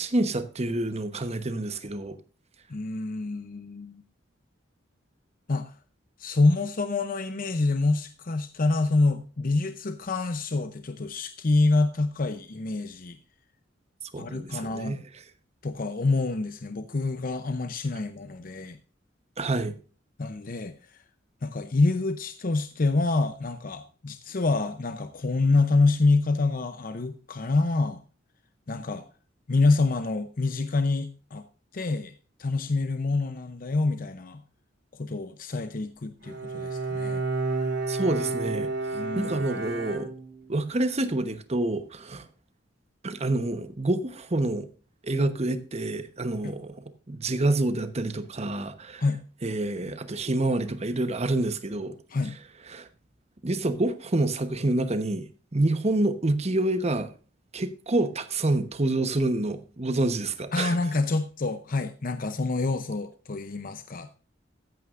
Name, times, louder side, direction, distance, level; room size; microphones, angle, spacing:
voice 1, 0.0-2.2 14.1-15.0 19.4-19.8 37.9-38.7 39.1-40.1 40.5-42.2 43.0-44.7 45.0-49.0 49.4-51.9 52.7-52.9 53.4-55.3 55.5-57.1 57.5-60.8, right 2 dB, 35° right, 1.0 m, -27 dB
voice 2, 2.7-4.0 5.5-5.7 6.2-13.2 14.2-15.0 15.6-18.8 20.2-21.0 21.4-28.0 28.7-29.0 29.5-31.4 31.7-32.1 32.4-34.4 35.0-37.2 38.9-39.5 46.4-46.5 49.0-49.2 52.1-52.4 60.5-64.1, left 3 dB, 45° left, 0.7 m, -26 dB
Bowed string instrument, 36.2-40.6, right 3 dB, 65° right, 4.2 m, -31 dB
14.0 x 9.4 x 2.5 m
head